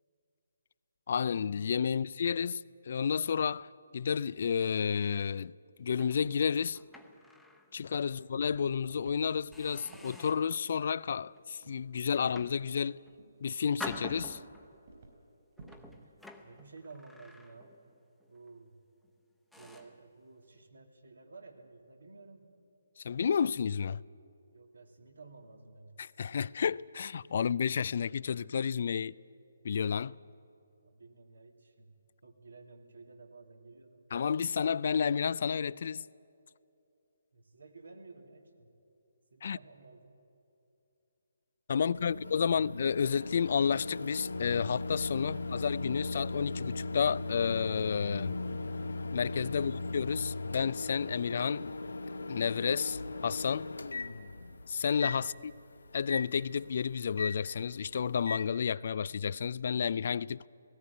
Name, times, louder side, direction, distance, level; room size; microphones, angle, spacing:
voice 1, 1.1-6.8 7.7-13.0 13.4-14.4 23.0-24.0 26.0-29.1 29.6-30.1 34.1-36.0 39.4-39.6 41.7-48.4 49.1-51.8 52.3-53.7 54.7-55.5 55.9-60.4, left 7 dB, 55° left, 0.4 m, -31 dB
sound 1, 5.9-7.7 8.2-8.3 8.9-9.0 9.5-10.6 11.1-11.5 12.1-13.2 13.8-14.8 15.6-17.9 18.2-18.5 19.0-19.1 19.5-20.0, left 2 dB, ahead, 1.0 m, -48 dB
sound 2, 7.8-8.1 8.4-10.3 11.6-12.0 12.2-12.5 13.2-13.5 14.1-14.5 14.9-15.2 15.5-15.9, right 3 dB, 55° right, 4.8 m, -53 dB
voice 2, 8.0-8.4 15.7-17.7 18.3-18.8 19.6-22.5 24.5-26.0 27.3-27.6 30.2-30.3 30.8-34.1 37.3-38.7 39.3-40.1 41.8-42.7 45.2-45.5 49.5-49.8 55.1-55.5, right 3 dB, 80° right, 2.7 m, -54 dB
Microwave oven, 41.9-58.4, left 3 dB, 80° left, 1.0 m, -38 dB
18.0 x 16.5 x 9.6 m
hypercardioid pair, 150°, 0 cm